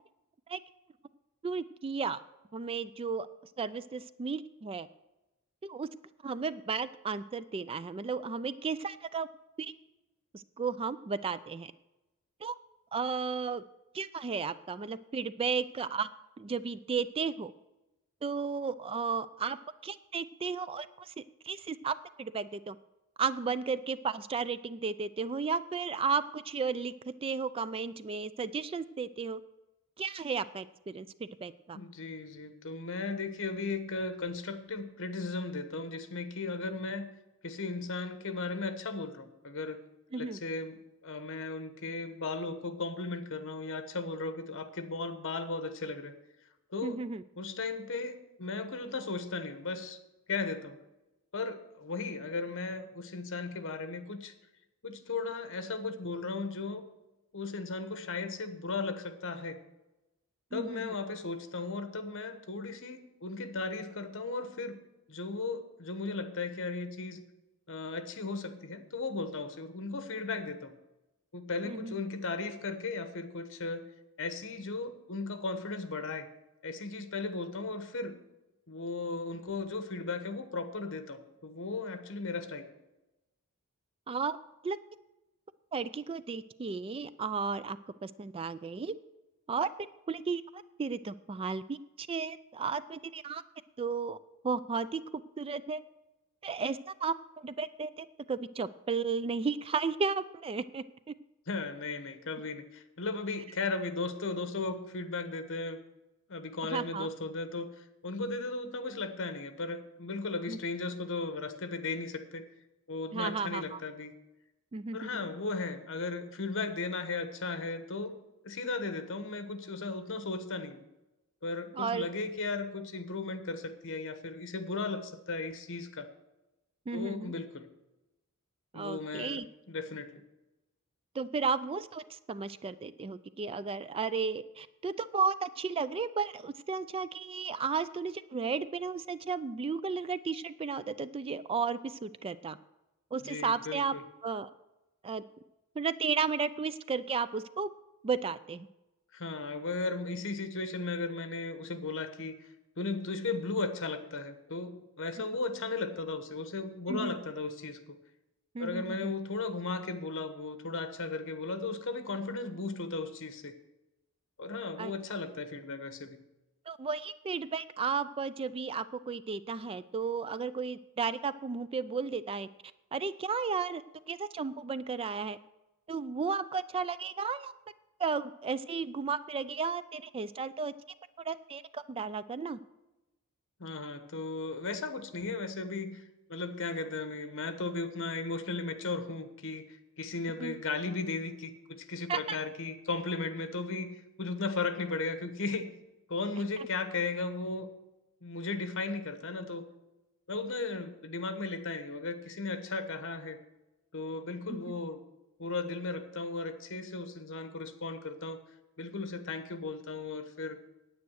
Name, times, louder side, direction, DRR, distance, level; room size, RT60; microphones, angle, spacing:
voice 1, 1.4-2.2 2.5-3.3 3.6-4.9 5.6-5.9 6.2-9.3 9.6-9.7 10.3-11.7 12.4-12.6 12.9-13.6 13.9-16.1 16.4-17.5 18.2-19.6 19.8-21.1 21.4-22.8 23.2-29.4 30.0-31.8 40.1-40.4 46.8-47.2 60.5-60.9 71.7-72.0 84.1-84.4 84.6-84.8 85.7-88.9 89.5-89.7 90.1-93.4 93.8-94.2 94.4-95.8 96.4-101.1 106.6-107.1 110.5-110.6 113.1-113.8 114.7-115.2 121.8-122.1 126.9-127.3 128.7-129.5 131.2-142.6 143.1-143.9 144.2-144.5 145.0-145.2 145.8-147.7 148.0-148.7 156.9-157.1 158.5-159.1 164.8-164.9 166.7-172.5 172.9-173.8 174.1-175.4 175.9-177.5 178.0-180.7 181.2-182.6 190.4-190.6 192.1-192.4 204.5-204.6, right 5 dB, 25° right, 15 dB, 0.3 m, -34 dB
voice 2, 31.7-37.1 37.4-39.8 40.2-46.1 46.7-47.0 47.4-50.0 50.3-50.8 51.3-54.3 54.8-56.8 57.3-59.6 60.5-64.8 65.1-67.2 67.7-70.7 71.3-73.9 74.2-76.3 76.6-78.2 78.7-82.7 101.5-105.8 106.3-112.4 112.9-114.1 114.9-118.2 118.4-120.8 121.4-126.1 126.9-127.7 128.7-130.2 143.2-144.0 149.1-152.3 152.8-157.8 158.6-163.5 164.4-166.2 183.6-186.0 186.3-189.7 190.0-195.7 196.1-197.7 198.2-199.7 200.3-203.4 203.9-205.0 205.4-208.4 208.8-210.6, left 3 dB, 60° left, 9 dB, 1.1 m, -36 dB
9.5 x 9.0 x 6.3 m, 0.99 s
head